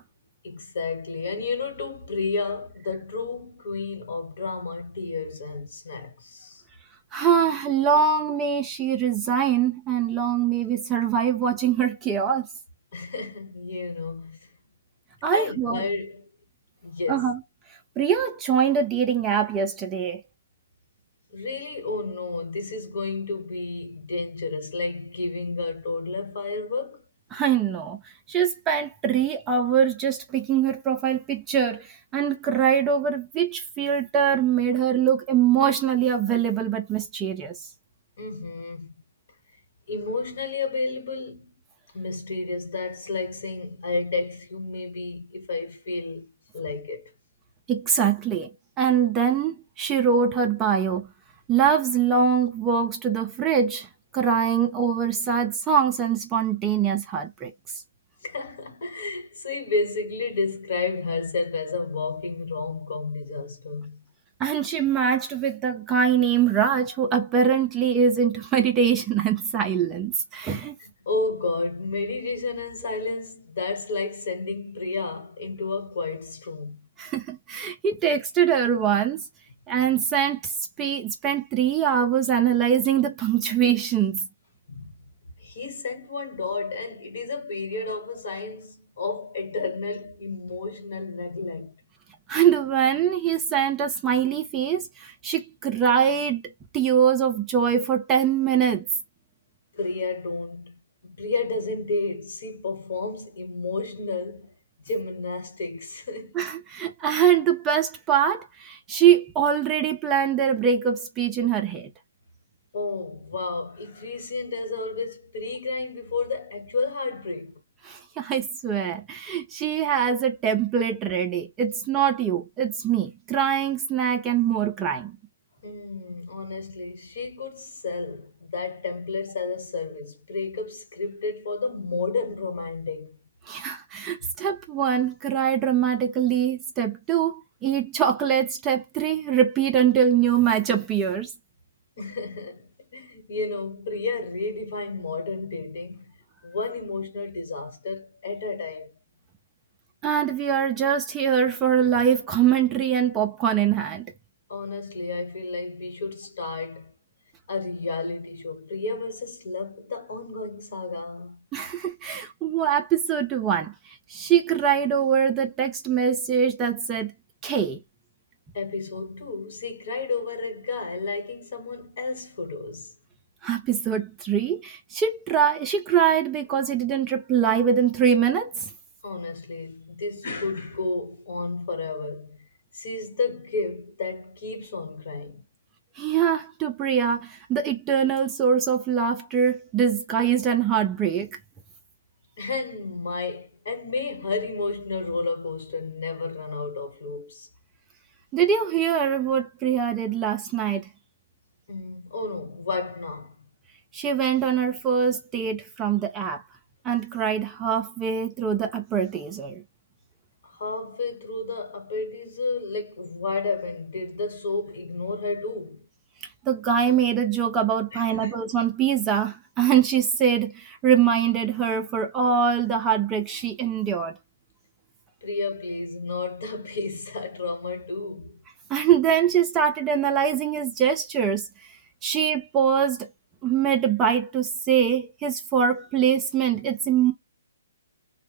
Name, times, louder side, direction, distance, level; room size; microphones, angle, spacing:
voice 1, 0.4-6.6 12.9-14.4 15.3-16.3 16.8-17.3 21.3-27.0 38.2-38.9 39.9-41.6 41.9-47.1 58.2-64.0 70.8-76.8 84.7-84.9 85.4-91.7 99.7-100.8 101.0-104.5 104.9-106.4 112.7-117.6 125.6-133.2 142.0-146.1 146.4-148.9 154.5-156.9 157.5-161.4 168.5-172.9 179.0-182.4 182.7-185.4 192.4-197.5 201.7-203.3 210.4-215.9 217.9-218.4 225.2-228.4, left 3 dB, 50° left, 1.2 m, -31 dB
voice 2, 7.1-12.5 15.2-15.8 17.1-17.4 18.0-20.2 27.3-37.6 47.7-48.5 48.8-51.1 51.5-53.9 54.1-57.5 64.4-70.7 77.0-79.2 79.7-80.5 80.8-84.3 92.3-96.4 96.7-98.9 106.3-111.9 117.8-125.2 133.5-141.3 150.0-154.1 161.5-167.1 167.4-167.8 173.4-178.7 186.0-191.3 198.3-200.9 203.9-206.4 206.8-209.6 216.5-224.2 228.7-231.5 232.0-233.1 233.4-237.1, right 8 dB, 15° right, 0.3 m, -23 dB
2.9 x 2.1 x 3.4 m
hypercardioid pair, 165°, 0 cm